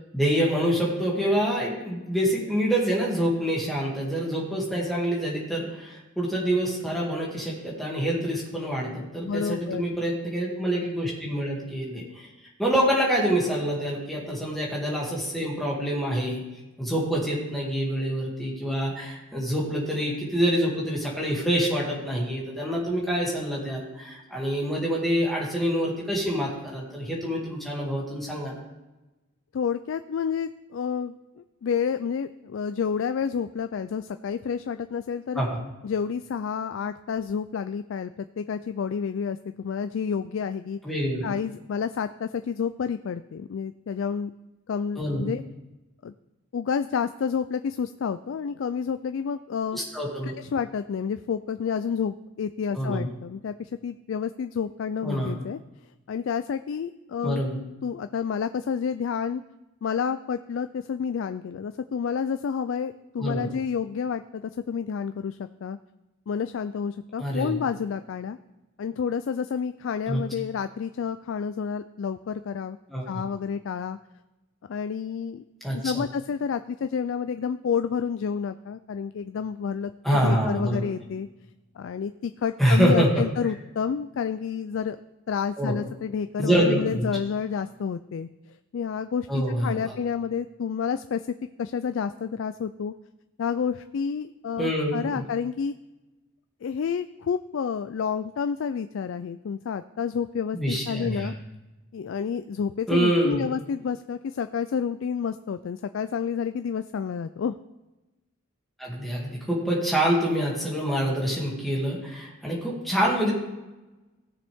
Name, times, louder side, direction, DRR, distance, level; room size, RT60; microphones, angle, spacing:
voice 1, 0.1-12.3 12.6-16.4 16.8-28.6 35.3-35.5 40.8-41.2 45.0-45.3 49.7-50.3 52.7-53.1 55.0-55.3 57.2-57.6 63.2-63.5 67.2-67.6 70.1-70.2 72.9-73.2 75.6-76.0 80.0-80.8 82.6-83.1 85.6-85.8 86.4-87.1 89.3-89.9 94.6-95.2 100.5-101.3 102.9-103.5 108.8-113.3, equal, ahead, -5 dB, 2.5 m, -26 dB
voice 2, 9.2-10.0 29.5-35.4 35.8-40.8 41.2-44.3 44.7-45.4 46.0-46.1 46.5-49.8 50.2-55.6 56.1-57.4 57.8-59.4 59.8-65.8 66.3-68.4 68.8-72.8 73.1-74.0 74.7-81.3 81.8-85.0 85.3-88.3 88.7-91.2 91.6-92.9 93.4-95.7 96.6-101.3 101.9-107.5, left 6 dB, 65° left, 10 dB, 0.3 m, -29 dB
17.0 x 6.9 x 3.6 m, 1.1 s
head